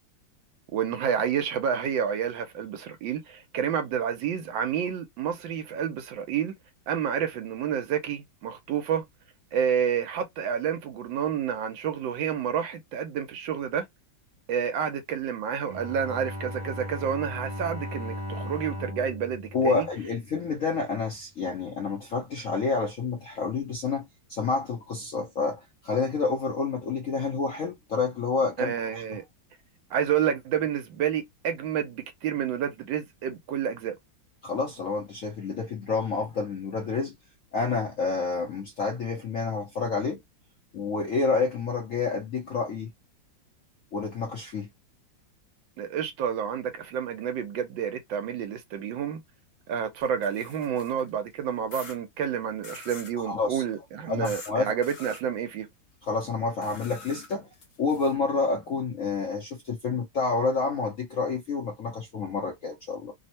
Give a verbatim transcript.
وانه هيعيشها بقى هي وعيالها في قلب اسرائيل. كريم عبد العزيز عميل مصري في قلب اسرائيل، اما عرف ان منى زكي مخطوفه، آه، حط اعلان في جورنان عن شغله، وهي اما راحت تقدم في الشغل ده آه، قعد يتكلم معاها وقال لها انا عارف كذا كذا كذا، وانا هساعدك انك تخرجي وترجعي لبلدك هو تاني. ال- الفيلم ده انا انا س- يعني انا ما اتفرجتش عليه علشان ما تحرقوليش، بس انا سمعت القصه، فخلينا كده اوفر اول ما تقولي كده، هل هو حلو؟ إنت رايك اللي هو كام في عشرة؟ آه، عايز اقول لك ده بالنسبه لي اجمد بكتير من ولاد الرزق بكل اجزائه. خلاص، طالما انت شايف اللي ده فيه دراما افضل من ولاد رزق، انا آه مستعد مية في المية انا هتفرج عليه. وايه رايك المره الجايه اديك رايي ونتناقش فيه؟ قشطه، لو عندك افلام اجنبي بجد يا ريت تعمل لي لستة بيهم، آه، هتفرج عليهم ونقعد بعد كده مع بعض نتكلم عن الافلام دي خلاص ونقول انا احنا موافق. عجبتنا افلام ايه فيهم. خلاص انا موافق، هعمل لك لستة، وبالمرة اكون آه شفت الفيلم بتاع اولاد عم واديك رأيي فيه ونتناقش فيه المرة الجاية ان شاء الله.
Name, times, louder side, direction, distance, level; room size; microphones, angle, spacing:
voice 1, 0.7-6.5 6.9-9.0 9.5-13.9 14.5-19.9 28.6-29.2 29.9-34.0 45.8-49.2 49.7-55.7, right 8 dB, 80° right, 1.3 m, -29 dB
Bowed string instrument, 15.6-20.6, left 1 dB, 30° right, 0.6 m, -37 dB
voice 2, 19.5-29.0 34.4-37.1 37.5-40.2 40.7-42.9 43.9-44.7 53.2-53.6 54.1-54.7 56.0-57.5 57.8-63.1, left 4 dB, 65° left, 0.8 m, -29 dB
sound 1, 50.0-51.1 51.7-52.0 52.6-53.2 54.2-54.5 54.8-55.2 56.6-58.1, left 3 dB, 45° left, 1.0 m, -44 dB
3.4 x 2.1 x 2.8 m
omnidirectional pair, 2.1 m